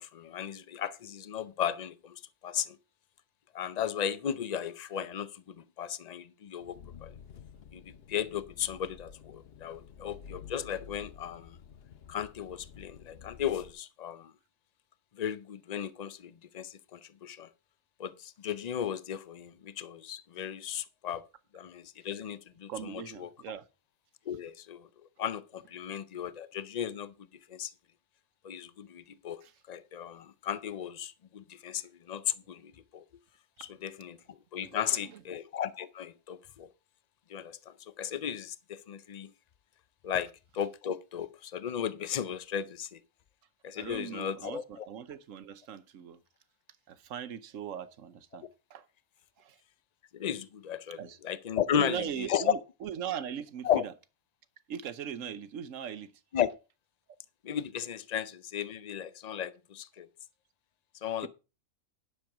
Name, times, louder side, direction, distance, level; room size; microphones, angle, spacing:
voice 1, 0.0-2.8 3.5-7.1 7.7-11.6 12.1-14.3 15.2-17.5 18.0-21.3 21.5-23.3 24.3-24.9 25.2-27.1 27.5-27.7 28.4-29.4 29.7-33.0 33.6-34.2 34.5-36.7 37.3-39.3 40.0-40.3 40.5-43.0 43.6-44.9 50.1-52.5 53.6-53.8 56.3-56.5 57.4-60.1 61.0-61.3, left 9 dB, 80° left, 0.3 m, -35 dB
Engine, 6.6-13.7, left 7 dB, 50° left, 0.9 m, -51 dB
voice 2, 22.7-23.6 29.4-29.5 34.7-35.2 43.8-46.2 46.9-48.9 49.4-49.6 51.0-51.2 51.7-53.9 54.7-56.1 61.2-61.3, right 8 dB, 70° right, 1.1 m, -40 dB
10.5 x 7.0 x 4.8 m
omnidirectional pair, 1.4 m